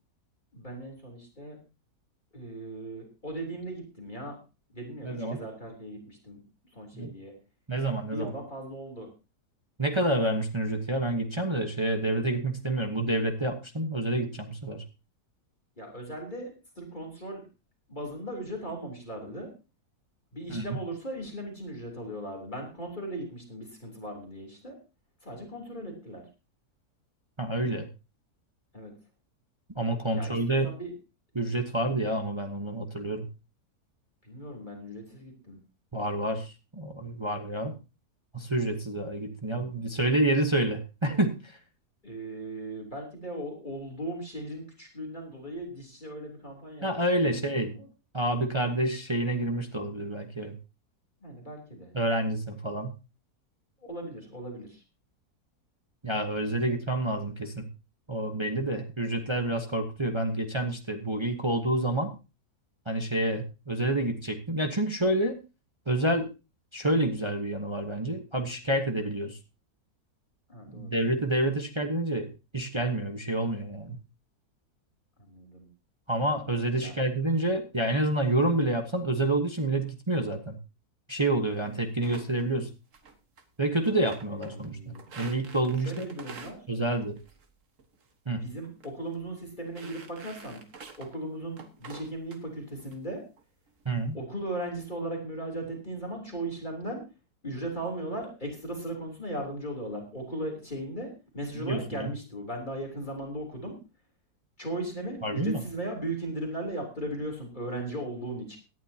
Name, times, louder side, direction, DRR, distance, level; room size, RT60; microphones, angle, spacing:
voice 1, 0.5-1.6 2.3-4.4 4.7-6.4 6.7-7.3 8.1-9.1 15.8-17.4 17.9-19.5 20.3-24.8 25.2-26.2 28.7-28.9 30.2-30.9 34.2-35.6 42.0-46.9 47.1-47.4 47.7-47.9 51.2-51.9 53.8-54.8 70.5-71.0 75.2-75.7 76.8-76.9 84.3-85.0 85.8-86.6 88.4-90.6 91.0-93.2 94.1-97.0 97.4-103.8 104.6-108.6, right 1 dB, 30° left, 0 dB, 3.4 m, -37 dB
voice 2, 5.0-5.4 6.9-7.1 7.7-8.3 9.8-14.8 20.5-20.8 27.4-27.9 29.7-30.7 31.3-33.3 35.9-37.7 38.3-41.6 46.8-47.7 48.1-50.5 51.9-52.9 56.0-57.6 58.1-62.1 62.9-65.4 65.9-66.3 66.7-69.4 70.7-74.0 76.1-80.6 81.1-82.7 83.6-86.1 86.7-87.2 88.3-88.4 93.8-94.2 101.5-102.1 105.2-105.6, right 1 dB, 20° right, 4 dB, 1.0 m, -28 dB
sound 1, 82.0-82.5 82.9-83.4 83.7-84.7 84.9-86.6 87.2-87.5 87.8-88.1 88.6-88.9 89.1-89.2 89.7-91.2 91.6-92.4 92.8-93.0 93.4-93.8, right 4 dB, 55° right, 1.7 m, -47 dB
17.5 x 11.0 x 2.8 m, 0.29 s
omnidirectional pair, 1.6 m